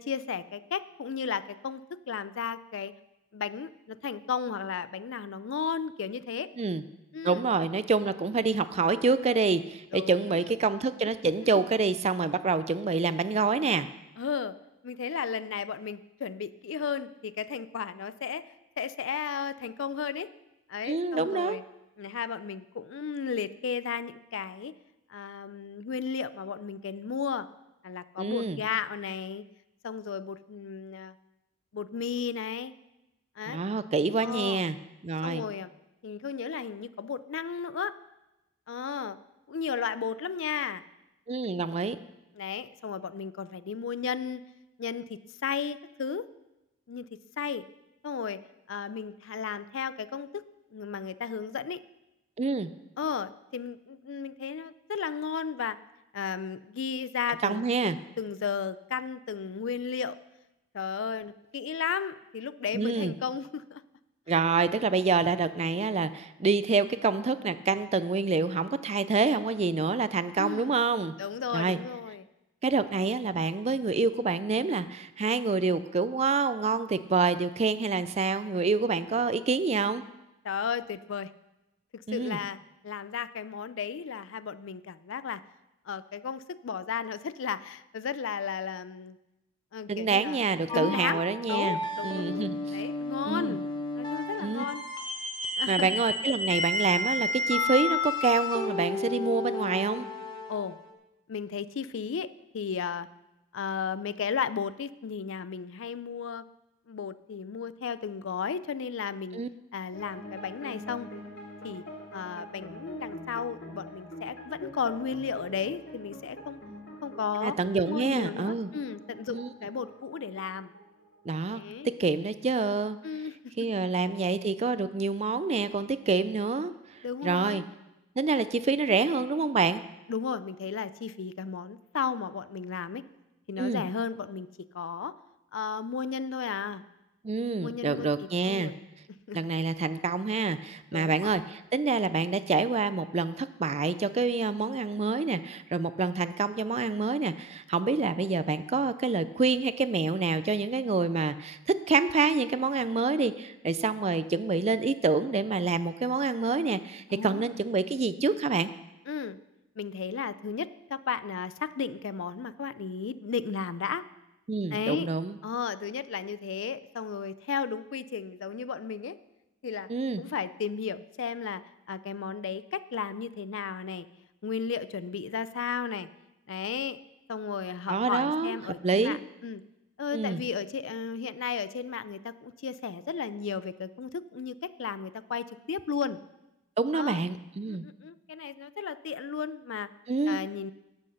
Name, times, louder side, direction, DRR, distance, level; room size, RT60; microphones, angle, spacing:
voice 1, 0.0-2.9 3.3-6.5 7.1-7.5 9.9-10.5 14.2-14.6 14.8-20.3 20.7-21.6 22.0-24.7 25.1-27.5 27.8-29.4 29.8-31.2 31.7-32.7 33.4-33.6 34.2-34.6 35.2-35.7 36.0-37.9 38.7-39.2 39.5-40.8 42.4-44.4 44.8-46.3 46.9-47.1 47.4-47.6 48.0-48.4 48.7-50.4 50.7-51.8 53.0-55.8 56.1-57.9 58.2-60.2 60.7-63.8 70.4-70.8 71.2-72.3 80.4-81.3 81.9-82.6 82.8-85.4 85.9-89.2 89.7-90.4 90.7-91.2 91.5-93.7 93.9-94.9 95.6-96.0 100.5-100.8 101.3-103.1 103.5-106.4 106.9-109.4 109.7-111.1 111.6-111.8 112.1-116.6 117.0-117.5 117.9-120.7 121.5-121.9 123.0-123.7 127.0-127.6 130.1-133.0 133.5-134.5 134.7-135.1 135.5-136.8 137.6-138.8 139.3-139.4 140.9-141.3 157.1-157.5 159.1-159.4 159.8-164.0 164.7-165.1 165.4-169.2 169.6-169.9 170.2-171.6 171.9-174.1 174.4-176.1 176.5-177.0 177.3-179.6 180.0-186.2 186.9-187.2 187.7-189.9 190.3-190.7, left 6 dB, 75° left, 16 dB, 0.4 m, -34 dB
voice 2, 7.2-13.9 20.9-21.6 28.2-28.6 33.5-34.8 35.0-35.4 41.3-42.0 52.4-52.7 57.4-58.0 62.7-63.1 64.3-71.1 71.5-71.8 72.6-80.0 82.1-82.4 89.9-91.8 92.0-92.8 93.3-93.6 94.4-94.6 95.7-100.1 109.3-109.5 117.4-118.7 119.3-119.5 121.3-123.0 123.6-127.6 128.2-129.8 133.6-133.8 137.2-138.7 139.3-158.7 164.5-165.4 169.9-170.2 177.9-178.6 178.8-179.2 180.1-180.4 186.8-187.8 190.1-190.4, right 4 dB, 30° right, 15 dB, 0.4 m, -27 dB
sound 1, 90.7-100.9, left 2 dB, 25° left, 1.1 m, -32 dB
sound 2, 109.9-121.6, equal, 55° left, 2.6 m, -45 dB
10.5 x 7.8 x 6.4 m, 0.94 s
head